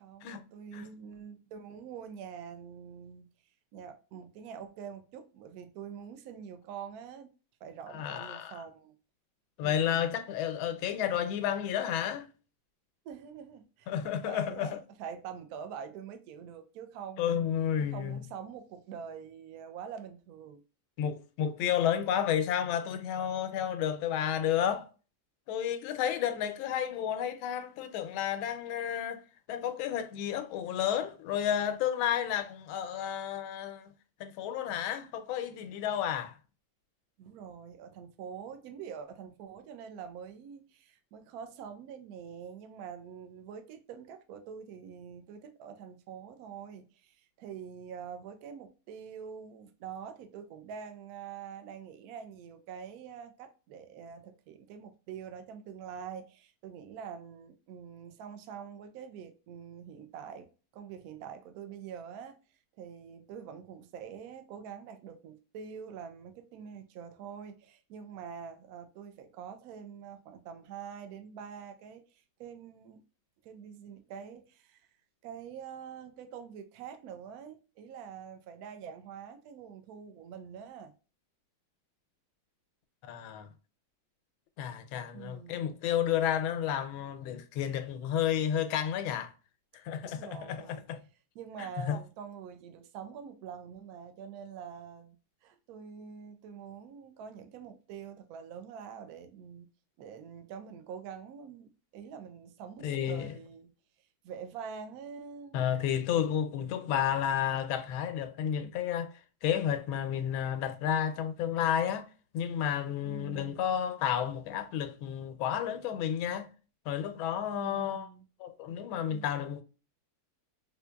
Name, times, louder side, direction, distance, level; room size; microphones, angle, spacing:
voice 1, 0.0-3.3 3.7-7.3 7.6-9.0 9.6-10.1 13.0-13.9 14.2-17.5 17.8-20.6 37.2-62.4 62.8-73.0 73.4-74.9 75.2-80.9 85.1-85.6 90.0-90.9 91.3-99.7 100.0-103.7 104.2-105.5 113.0-113.7 117.5-118.2 119.1-119.3, right 7 dB, 75° right, 0.8 m, -45 dB
voice 2, 7.9-8.6 9.6-12.3 13.9-14.8 17.2-18.3 21.0-24.9 25.5-29.2 29.5-33.9 34.2-36.3 83.0-83.5 84.6-89.3 89.7-91.0 91.6-92.0 102.8-103.3 105.5-109.1 109.4-112.1 112.3-116.5 116.9-118.1 118.4-119.6, left 9 dB, 90° left, 1.4 m, -31 dB
4.3 x 2.8 x 2.2 m
omnidirectional pair, 2.1 m